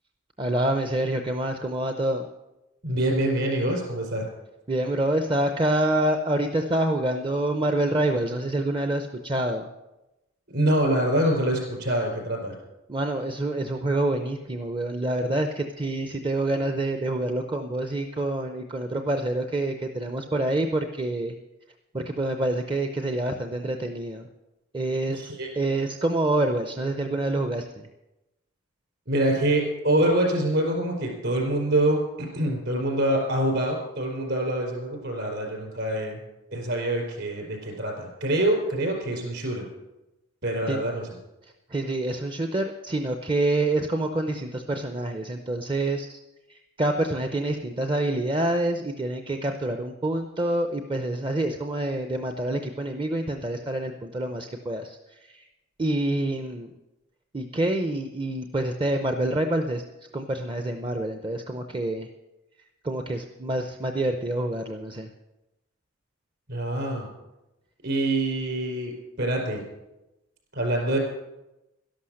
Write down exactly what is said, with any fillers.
Háblame, Sergio, ¿qué más? ¿Cómo va todo? Bien, bien, bien. ¿Y vos cómo estás? Bien, bro, estaba acá, ahorita estaba jugando Marvel Rivals, no sé si alguna vez lo has escuchado. No, la verdad nunca lo he escuchado. ¿De qué trata? Mano, es un, es un juego buenísimo, weón. La verdad es que sí, sí tengo ganas de, de jugarlo con vos y con, y con otro parcero que, que tenemos por ahí porque, porque pues me parece que, que sería bastante entretenido. Es, Que- es como Overwatch, no sé si alguna vez lo jugaste. Mira que Overwatch es un juego como que todo el mundo, todo el mundo ha ha jugado, todo el mundo ha hablado de ese juego, pero la verdad yo nunca he, he sabido de qué, de qué trata. Creo, creo que es un shooter, pero la Sí, verdad no sé. sí, sí, es un shooter, sino que es como con distintos personajes. Entonces, cada personaje tiene distintas habilidades y tienen que capturar un punto y pues es así, es como de, de matar al equipo enemigo e intentar estar en el punto lo más que puedas. Y, y qué, y, y, pues este Marvel Rivals es con personajes de Marvel, entonces como que, como que es más, más divertido jugarlo, no sé. Ah, y espérate, hablando de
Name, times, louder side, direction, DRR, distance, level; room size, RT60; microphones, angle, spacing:
voice 1, 0.4-2.3 4.7-9.7 12.9-21.4 21.9-24.3 24.7-27.7 40.7-40.8 41.4-46.2 46.5-55.5 55.8-56.7 57.3-59.8 60.1-62.1 62.8-65.1, right 1 dB, 25° right, 6 dB, 0.6 m, -27 dB
voice 2, 2.8-4.3 10.5-12.5 25.4-25.5 29.1-36.2 36.5-39.6 40.4-41.1 66.5-67.1 67.8-68.9 69.2-69.6 70.5-71.0, right 1 dB, 55° right, 1 dB, 4.7 m, -25 dB
12.5 x 11.5 x 6.4 m, 0.98 s
head